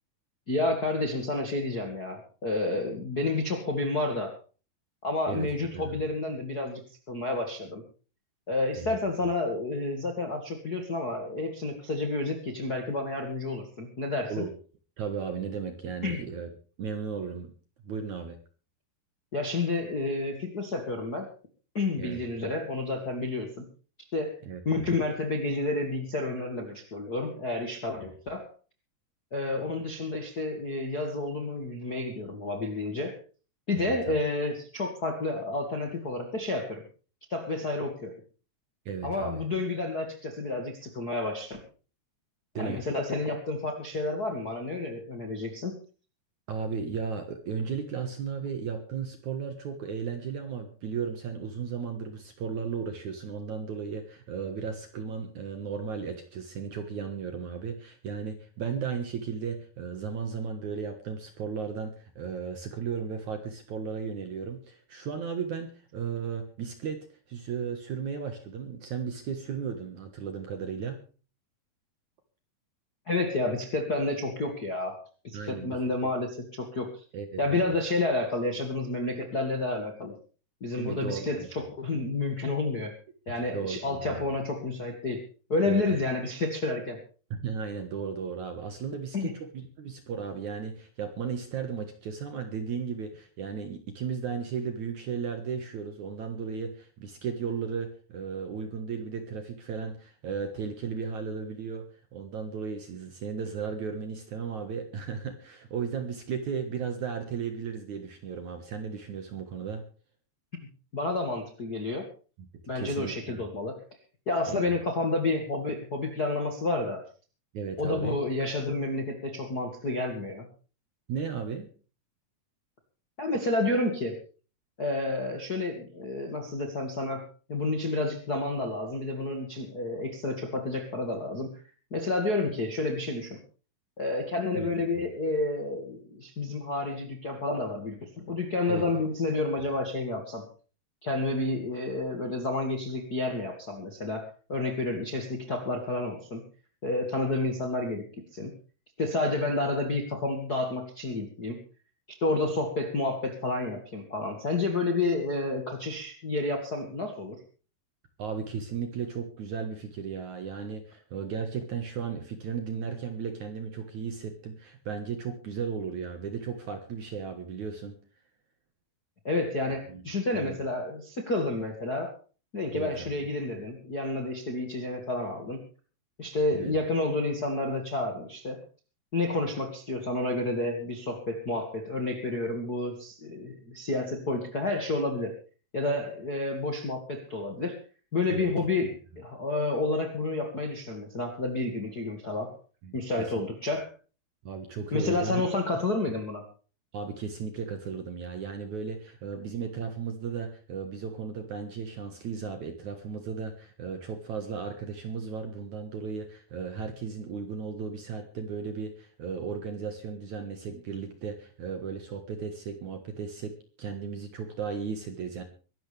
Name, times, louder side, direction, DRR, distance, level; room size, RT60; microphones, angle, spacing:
voice 1, 0.5-4.3 5.0-6.8 7.1-7.8 8.5-14.4 16.0-16.2 19.3-21.3 21.7-23.6 24.1-24.3 24.6-28.5 29.3-33.1 33.7-36.8 37.3-38.1 39.0-41.6 42.6-45.7 73.1-75.0 75.2-77.0 77.4-80.1 80.6-82.9 83.2-85.2 85.5-87.0 89.1-89.3 110.9-112.1 112.7-113.8 114.2-117.0 117.8-120.5 123.2-124.2 124.8-127.2 127.5-131.5 131.9-133.4 134.0-140.5 141.0-146.4 146.8-148.1 148.3-148.5 149.0-151.6 152.2-157.4 169.2-172.1 172.5-175.6 176.2-178.6 179.1-185.3 185.7-187.8 188.1-192.5 192.9-193.9 194.9-196.4, left 2 dB, 40° left, 4 dB, 1.3 m, -30 dB
voice 2, 15.0-16.5 16.8-17.5 17.8-18.4 22.0-22.2 24.5-24.6 24.9-25.0 33.8-34.2 38.9-39.4 42.5-42.8 46.5-71.0 75.3-75.8 77.1-77.7 80.8-81.5 83.3-84.2 85.7-85.8 87.3-101.8 102.1-109.8 112.8-113.4 114.5-114.7 117.5-118.2 121.1-121.7 134.6-135.0 138.7-138.9 158.2-167.9 169.9-170.0 170.3-170.6 172.7-173.1 176.5-176.7 188.3-188.5 192.8-193.4 194.4-195.4 196.9-215.4, right 6 dB, 60° right, 7 dB, 2.2 m, -35 dB
23.5 x 12.5 x 3.4 m, 0.37 s
omnidirectional pair, 5.0 m